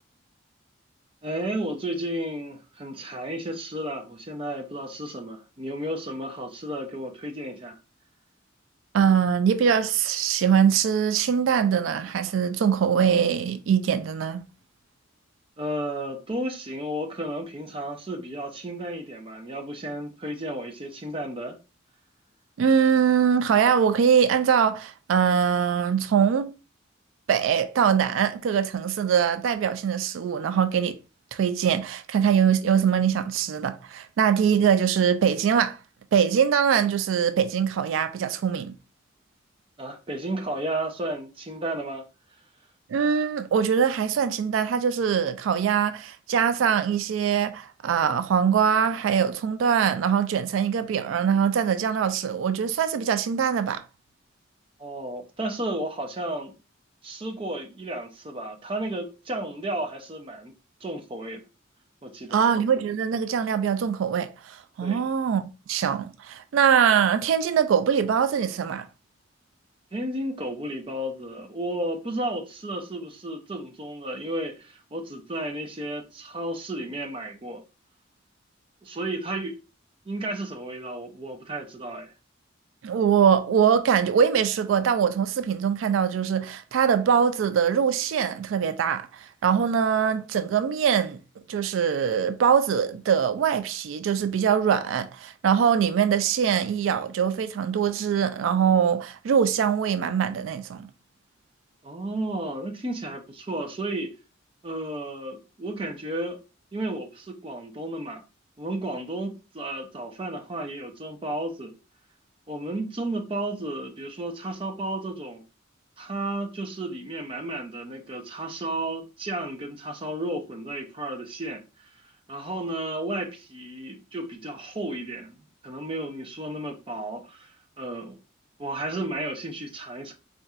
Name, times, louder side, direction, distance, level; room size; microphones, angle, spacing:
voice 1, 1.2-7.8 15.6-21.6 39.8-42.0 54.8-56.5 57.0-60.5 60.8-61.4 62.0-62.4 64.8-65.0 69.9-77.6 78.8-79.6 80.1-82.1 101.8-104.2 104.6-106.4 106.7-108.2 108.6-111.7 112.5-115.4 116.0-121.9 122.3-125.4 125.6-128.2 128.6-130.1, right 1 dB, 30° right, 0.5 m, -33 dB
voice 2, 8.9-14.4 22.6-26.5 27.3-31.0 31.3-35.8 36.1-38.8 42.9-53.8 62.3-68.9 82.8-91.2 91.5-100.9, right 7 dB, 90° right, 0.3 m, -23 dB
4.2 x 2.5 x 2.3 m
head